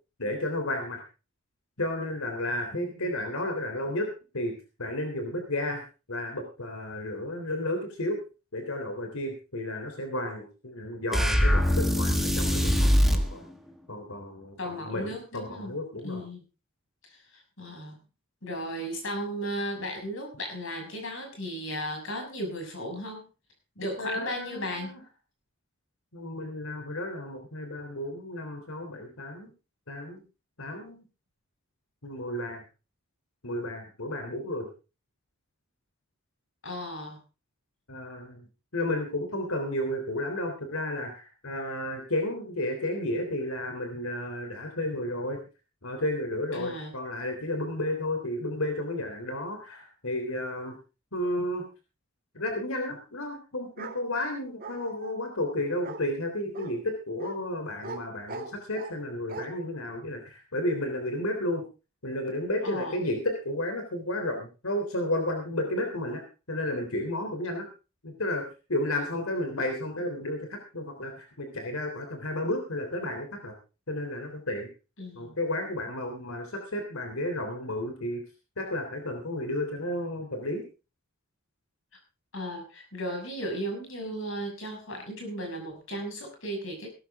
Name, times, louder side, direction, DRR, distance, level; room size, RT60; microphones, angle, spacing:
voice 1, 0.2-1.0 1.8-4.1 4.3-5.8 6.1-8.2 8.5-13.5 13.9-16.2 24.0-25.0 26.1-29.5 29.9-30.2 30.6-31.0 32.0-32.6 33.4-34.7 37.9-38.4 38.7-45.4 45.8-50.7 51.1-51.6 52.4-61.6 62.0-66.2 66.5-67.7 68.0-68.4 68.7-73.5 73.9-74.7 75.2-78.2 78.6-80.6, left 1 dB, 75° left, 5 dB, 3.4 m, -32 dB
voice 2, 2.7-3.1 14.6-15.8 16.0-16.4 17.1-17.2 17.6-18.0 18.4-23.3 23.8-25.0 36.6-37.2 46.5-46.9 62.6-63.0 75.0-75.4 82.3-86.9, equal, 60° left, 4 dB, 6.5 m, -35 dB
sound 1, 11.1-13.3, equal, ahead, 1.5 m, -22 dB
Bark, 53.8-54.0 54.6-55.2 55.8-56.0 56.5-56.7 57.2-57.4 57.8-58.0 58.3-59.0 59.3-59.5, right 2 dB, 40° right, 2.4 m, -39 dB
17.5 x 13.5 x 3.7 m, 0.32 s
head